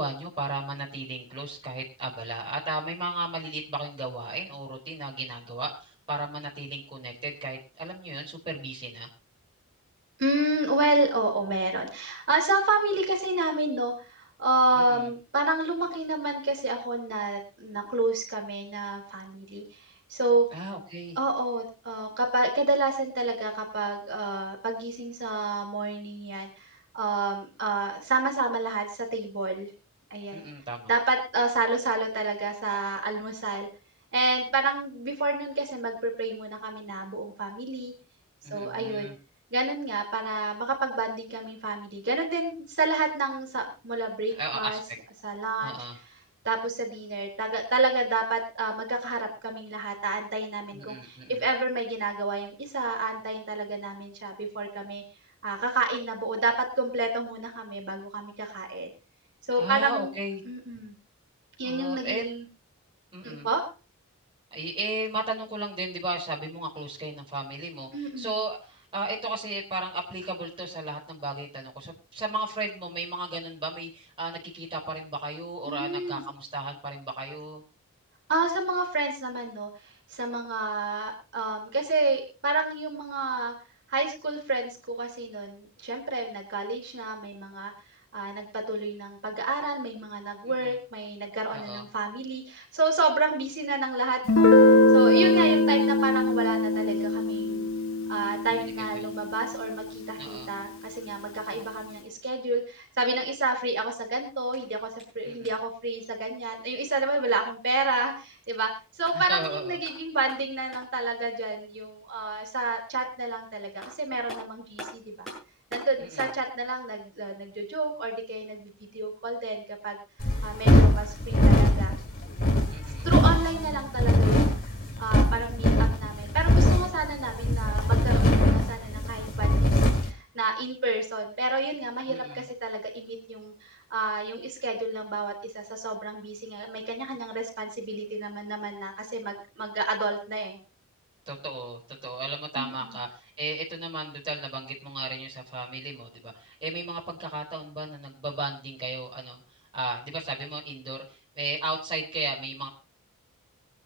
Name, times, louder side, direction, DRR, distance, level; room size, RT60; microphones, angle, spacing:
voice 1, 0.0-9.1 14.7-15.1 20.5-21.2 30.3-30.9 38.4-39.1 44.4-45.0 45.6-45.9 50.7-51.4 59.6-60.4 61.6-62.2 63.1-63.5 64.5-67.9 68.2-77.6 90.4-90.8 91.5-91.8 95.2-95.5 98.5-99.1 100.2-100.5 101.5-101.6 105.2-105.5 109.1-109.8 116.0-116.3 122.7-123.1 123.4-123.9 132.1-132.4 141.3-149.4 149.7-152.7, right 2 dB, 20° right, -2 dB, 4.0 m, -35 dB
voice 2, 10.2-20.5 21.2-29.7 30.1-30.5 30.9-33.7 34.1-37.9 38.5-39.1 39.5-44.8 45.2-45.7 46.4-55.0 55.4-58.9 59.5-60.1 60.5-60.9 61.6-62.4 63.2-63.6 67.9-68.4 75.7-76.2 78.3-83.5 83.9-87.7 88.1-94.5 94.9-97.7 98.1-115.3 115.7-120.0 120.4-121.9 122.8-124.6 125.0-140.6 142.6-142.9, right 3 dB, 50° right, 1 dB, 3.7 m, -29 dB
Guitar, 94.3-99.8, left 2 dB, 60° left, 1.6 m, -21 dB
sound 1, 104.5-105.8 108.8-111.1 113.3-113.4 113.8-116.4, equal, ahead, 7.9 m, -44 dB
sound 2, 120.2-130.1, left 1 dB, 40° left, 3.0 m, -22 dB
24.5 x 9.8 x 2.8 m, 0.32 s
head